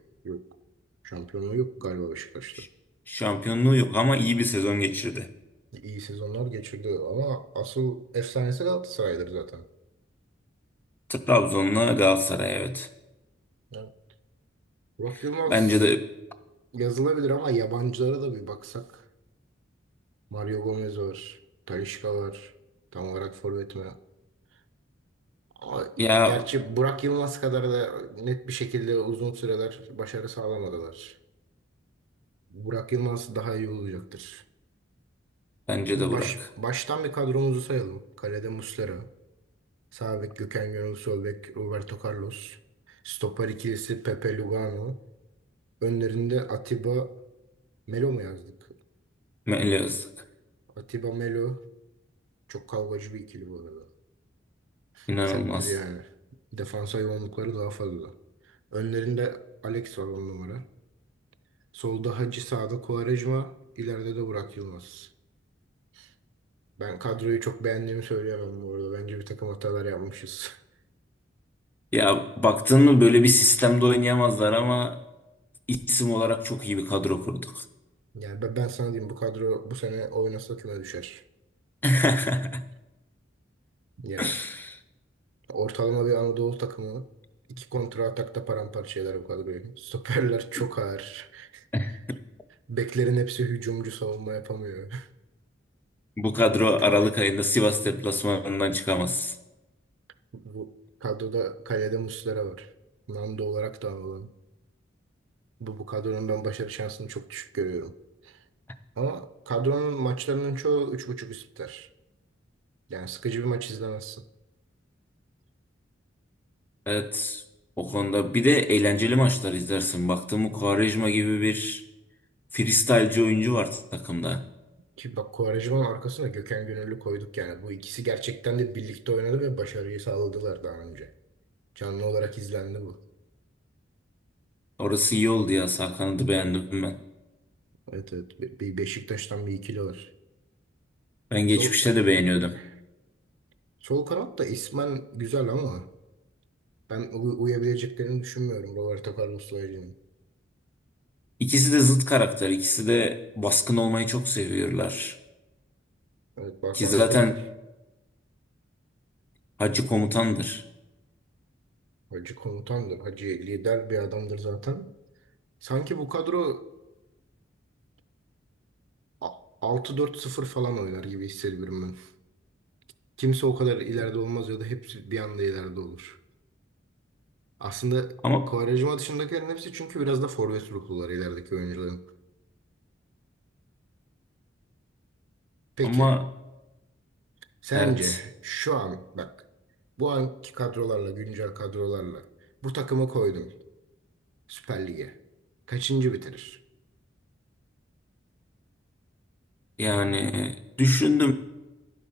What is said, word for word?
Yok. Şampiyonluğu yok galiba Beşiktaş'ta. Şampiyonluğu yok ama iyi bir sezon geçirdi. İyi sezonlar geçirdi ama asıl efsanesi Galatasaray'dır zaten. Trabzon'la Galatasaray, evet. Evet. Burak Yılmaz Bence de yazılabilir ama yabancılara da bir baksak. Mario Gomez var. Talisca var. Tam olarak forvet mi? Ama ya gerçi Burak Yılmaz kadar da net bir şekilde uzun süreler başarı sağlamadılar. Burak Yılmaz daha iyi olacaktır. bence de Baş, Burak. baştan bir kadromuzu sayalım. Kalede Muslera. Sağ bek Gökhan Gönül, sol bek Roberto Carlos. Stoper ikilisi Pepe Lugano. Önlerinde Atiba Melo mu yazdık? Melo yazdık. Atiba Melo. Çok kavgacı bir ikili bu arada. İnanılmaz. Çok yani. Defansa yoğunlukları daha fazla. Önlerinde Alex var on numara. Solda Hacı, sağda Quaresma, ileride de Burak Yılmaz. Ben kadroyu çok beğendiğimi söyleyemem bu arada. Bence bir takım hatalar yapmışız. Ya baktın mı böyle bir sistemde oynayamazlar ama isim olarak çok iyi bir kadro kurduk. Yani ben, ben sana diyeyim, bu kadro bu sene oynasa küme düşer. Yani ortalama bir Anadolu takımı iki kontra atakta paramparça eder bu kadroyu. Stoperler çok ağır. Beklerin hepsi hücumcu, savunma yapamıyor. Bu kadro Aralık ayında Sivas deplasmanından çıkamaz. Bu kadroda kalede Muslera var. Nando olarak da alalım. Bu, bu kadronun ben başarı şansını çok düşük görüyorum. Ama kadronun maçlarının çoğu üç buçuk üst biter. Yani sıkıcı bir maç izlemezsin. Evet, o konuda bir de eğlenceli maçlar izlersin. Baktım mı Quaresma gibi bir freestyle'ci oyuncu var takımda. Ki bak, Quaresma'nın arkasına Gökhan Gönüllü koyduk yani. Bu ikisi gerçekten de birlikte oynadı ve başarıyı sağladılar daha önce. Canlı olarak izlendi bu. Orası iyi oldu ya. Sağ kanadı beğendim ben. Evet evet. Bir bir Beşiktaş'tan bir ikili var. Ben Sol, geçmişte de beğeniyordum. sol kanat da ismen güzel ama ben uy- uyabileceklerini düşünmüyorum Roberto Carlos'la Ece'nin. İkisi de zıt karakter. İkisi de baskın olmayı çok seviyorlar. Evet, Ki zaten bakmakta Hacı komutandır. Hacı komutandır. Hacı lider bir adamdır zaten. Sanki bu kadro a- altı dört sıfır falan oynar gibi hissediyorum ben. Kimse o kadar ileride olmaz ya da hepsi bir anda ileride olur. Aslında Ama Quaresma dışındakilerin hepsi çünkü biraz da forvet ruhlular ilerideki oyuncuların. Peki ama sence evet. şu an bak, bu anki kadrolarla, güncel kadrolarla bu takımı koydun Süper Lig'e. Kaçıncı bitirir? Yani düşündüm.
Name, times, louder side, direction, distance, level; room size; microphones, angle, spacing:
voice 1, 1.0-2.6 5.7-9.6 13.7-13.9 15.0-15.7 16.7-19.0 20.3-21.4 21.7-22.5 22.9-24.0 25.6-31.1 32.5-34.4 35.9-39.1 39.9-42.6 43.0-45.0 45.8-47.2 47.9-48.5 50.8-51.6 52.5-53.9 55.0-56.1 56.5-58.1 58.7-60.6 61.7-65.1 66.0-66.1 66.8-70.6 78.1-81.2 84.0-84.4 85.5-87.1 87.6-91.6 92.7-95.1 100.3-100.7 101.0-102.7 103.1-104.3 105.6-107.9 109.0-111.9 112.9-114.2 125.0-131.1 131.8-133.0 137.9-140.1 141.6-141.8 143.8-145.8 146.9-149.9 156.4-157.3 162.1-164.9 165.6-166.7 169.2-172.1 173.2-176.2 177.6-178.2 178.5-182.0 185.8-186.2 187.6-189.3 190.0-192.2 192.6-193.5 194.5-195.1 195.7-196.6, right 5 dB, 85° right, 0.4 m, -30 dB
voice 2, 3.1-5.3 11.1-12.9 15.5-16.0 26.0-26.3 35.7-36.3 49.5-50.0 55.1-55.7 71.9-75.0 75.7-77.6 81.8-82.6 84.2-84.8 91.7-91.9 96.2-99.4 116.9-117.4 117.8-121.8 122.5-124.4 134.8-137.0 141.3-142.6 151.4-155.1 156.7-157.4 159.6-160.6 178.2-178.4 185.8-186.2 187.7-188.2 199.8-201.3, left 1 dB, 10° left, 0.5 m, -23 dB
10.0 x 7.9 x 5.6 m
head